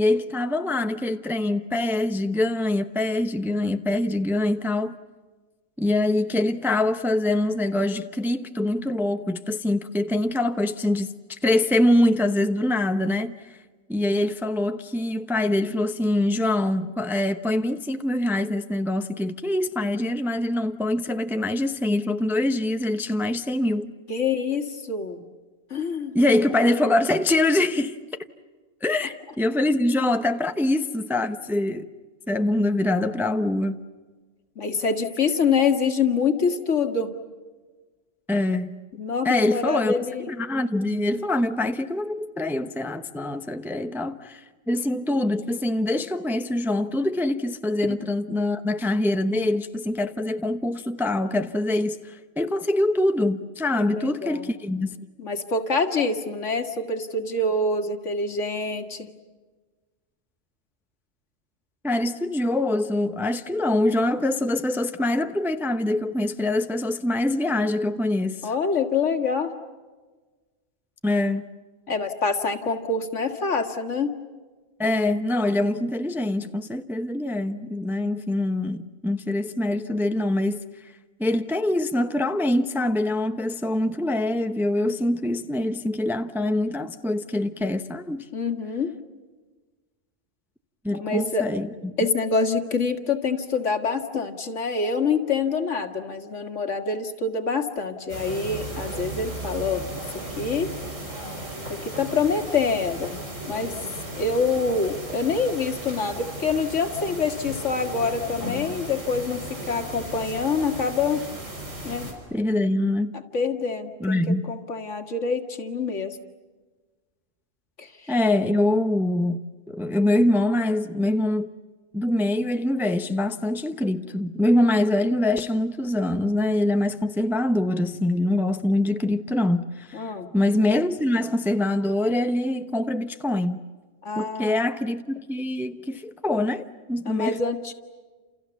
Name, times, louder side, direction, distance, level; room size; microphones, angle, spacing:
voice 1, 0.0-4.9 5.8-13.5 13.9-23.9 26.1-28.0 28.8-31.9 32.3-33.8 38.3-38.8 39.2-40.0 40.3-55.0 61.8-68.5 71.0-71.4 74.8-80.6 81.2-88.3 90.8-91.7 112.3-113.1 114.0-114.5 118.1-121.5 121.9-133.6 134.2-137.4, left 1 dB, ahead, 0.7 m, -24 dB
voice 2, 24.1-25.2 25.7-26.1 34.6-37.1 38.9-40.3 47.9-48.0 53.9-54.5 55.2-59.1 68.4-69.5 71.9-74.1 88.3-88.9 90.9-91.5 92.0-99.9 100.1-100.7 101.7-103.8 104.2-111.3 111.8-112.1 113.1-116.2 117.8-118.1 129.9-130.3 134.0-134.6 137.1-137.7, left 4 dB, 75° left, 2.1 m, -26 dB
sound 1, 98.1-112.1, right 1 dB, 85° right, 6.0 m, -35 dB
30.0 x 28.5 x 7.0 m
omnidirectional pair, 1.3 m